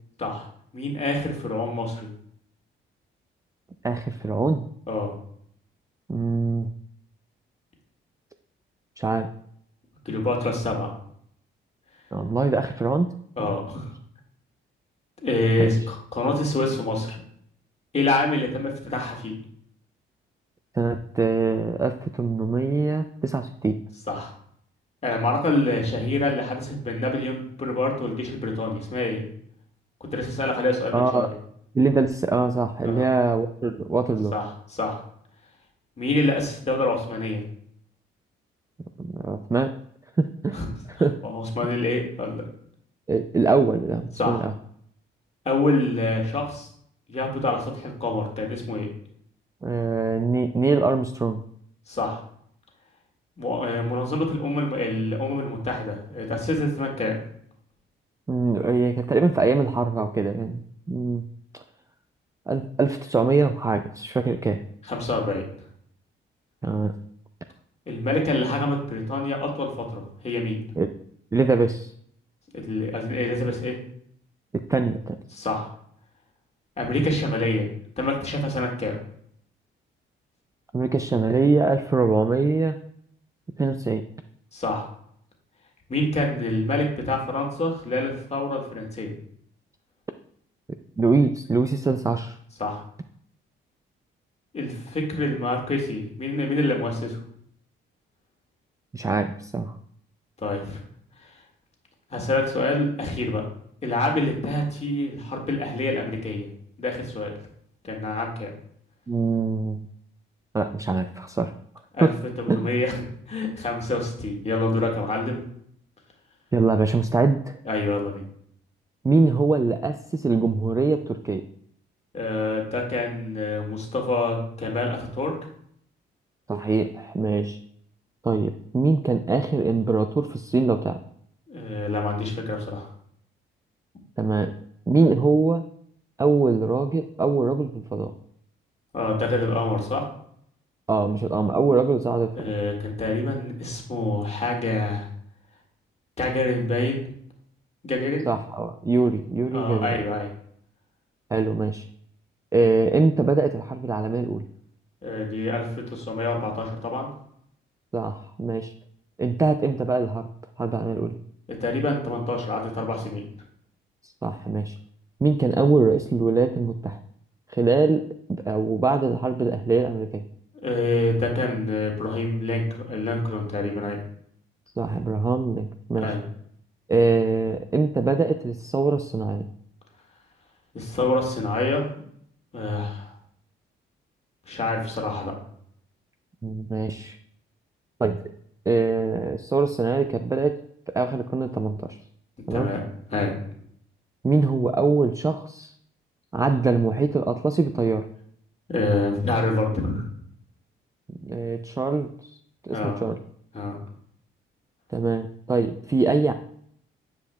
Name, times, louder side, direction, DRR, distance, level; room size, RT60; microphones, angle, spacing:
voice 1, 0.7-2.1 4.9-5.2 10.0-10.9 13.4-13.9 15.2-17.2 17.9-19.4 24.1-24.3 25.0-29.3 30.1-31.3 32.8-33.0 34.3-34.4 34.7-35.0 36.0-37.4 40.5-40.7 41.2-42.4 44.2-44.4 45.4-46.7 47.1-48.9 51.9-52.2 53.4-57.1 64.9-65.4 67.9-70.6 72.5-73.8 75.3-75.7 76.8-77.7 78.0-79.0 84.5-84.9 85.9-89.1 92.6-92.8 94.5-97.2 100.4-100.8 102.1-103.4 103.8-106.5 106.8-107.3 107.8-108.5 112.0-112.1 112.4-115.4 117.6-118.2 122.1-125.3 131.5-132.9 138.9-140.0 142.4-145.1 146.2-147.0 147.8-148.3 149.5-150.3 155.0-157.1 161.6-163.2 170.6-174.0 176.0-176.2 180.7-181.9 182.5-183.1 184.5-185.3 192.5-192.8 193.1-193.3 198.7-200.1 202.7-203.1 203.5-203.8, left 2 dB, 35° left, 1 dB, 1.7 m, -26 dB
voice 2, 3.8-4.6 6.1-6.7 9.0-9.3 12.1-13.1 13.4-13.5 15.6-15.7 20.7-23.8 30.9-31.3 31.7-34.3 39.0-39.7 40.2-40.6 40.9-41.1 43.1-44.5 49.6-51.4 58.3-60.6 60.9-61.2 61.5-61.6 62.5-64.6 66.6-66.9 70.8-70.9 71.3-71.9 74.5-75.2 80.7-82.8 83.6-84.0 91.0-92.4 98.9-99.7 109.1-109.8 110.5-111.5 112.0-112.2 112.5-112.7 116.5-117.6 119.0-121.4 126.5-127.6 128.2-131.0 134.2-134.5 134.9-135.6 136.2-138.1 140.9-142.5 148.3-150.0 151.3-151.8 152.5-154.4 157.9-158.7 159.2-160.3 160.6-161.2 164.2-164.8 165.2-167.0 167.5-170.2 174.8-176.1 176.9-179.5 186.4-187.2 188.0-188.2 188.7-190.6 190.9-192.0 192.5-192.7 194.2-195.7 196.3-198.1 201.2-202.1 202.6-203.2 204.9-206.3, right 4 dB, 15° right, 8 dB, 0.3 m, -23 dB
9.6 x 4.8 x 2.2 m, 0.64 s
cardioid pair, 90°, 20 cm